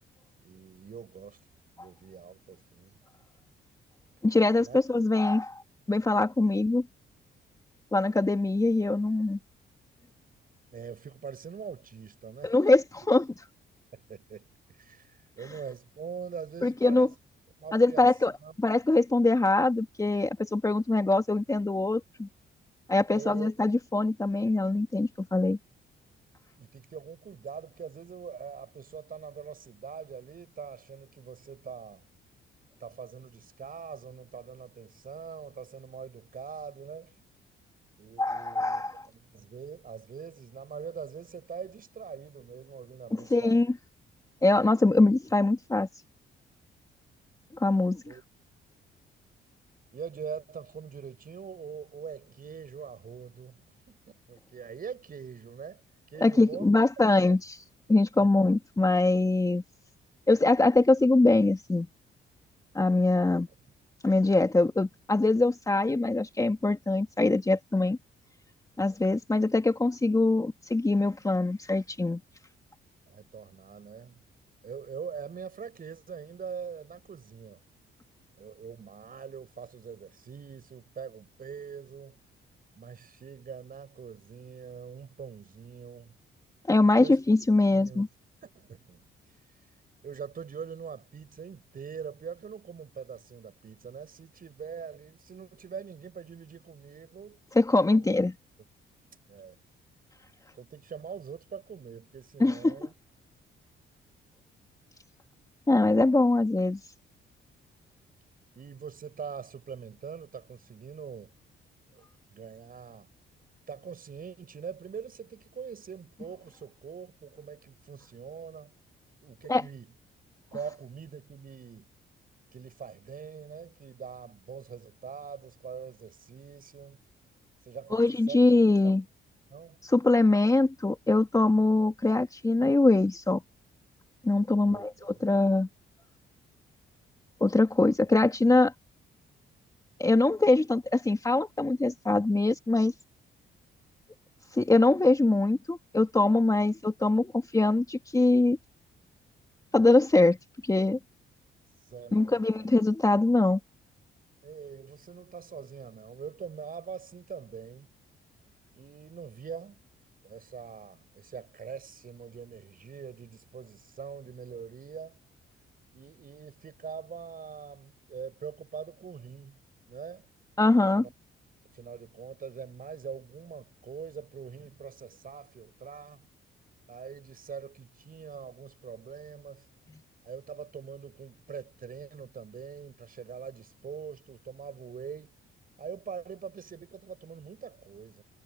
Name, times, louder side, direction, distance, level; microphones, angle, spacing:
voice 1, 0.4-1.4 1.8-3.0 4.6-4.8 10.7-12.6 13.9-17.1 17.6-18.1 18.4-18.7 23.1-23.5 26.6-32.0 32.8-37.1 38.0-43.6 48.0-48.2 49.9-53.6 54.1-55.8 56.1-56.8 57.2-57.4 58.2-58.3 73.1-74.2 74.6-77.6 78.4-82.2 82.7-86.1 86.9-87.2 87.7-88.0 88.4-89.0 90.0-97.4 97.9-98.2 99.3-99.6 100.5-102.9 108.5-111.3 111.9-113.1 113.7-118.7 119.2-119.9 120.5-121.9 122.5-127.0 127.6-128.0 128.3-128.5 128.8-128.9 129.5-129.8 134.6-134.9 135.2-135.4 146.6-146.7 151.8-152.6 154.4-157.9 158.7-159.8 160.2-165.2 165.9-169.6 169.9-170.3 171.0-171.1 171.7-176.3 176.9-179.7 180.2-185.3 185.8-188.2, right 6 dB, 45° right, 6.8 m, -43 dB
voice 2, 4.2-5.6 5.9-6.9 7.9-9.4 12.4-12.8 13.1-13.3 16.6-17.1 17.7-18.3 18.6-22.3 22.9-25.6 38.2-39.1 43.1-43.8 44.4-45.9 47.6-48.0 56.2-57.5 57.9-59.6 60.3-61.9 62.7-63.5 64.0-68.0 68.8-72.2 86.7-88.1 97.5-98.3 102.4-102.9 105.7-106.8 119.5-119.6 127.9-129.0 129.8-133.4 134.2-135.7 137.4-138.7 140.0-142.9 144.5-148.6 149.7-150.4 150.6-151.0 152.1-153.6 170.6-171.1, left 2 dB, 15° left, 3.1 m, -23 dB
cardioid pair, 90°, 20 cm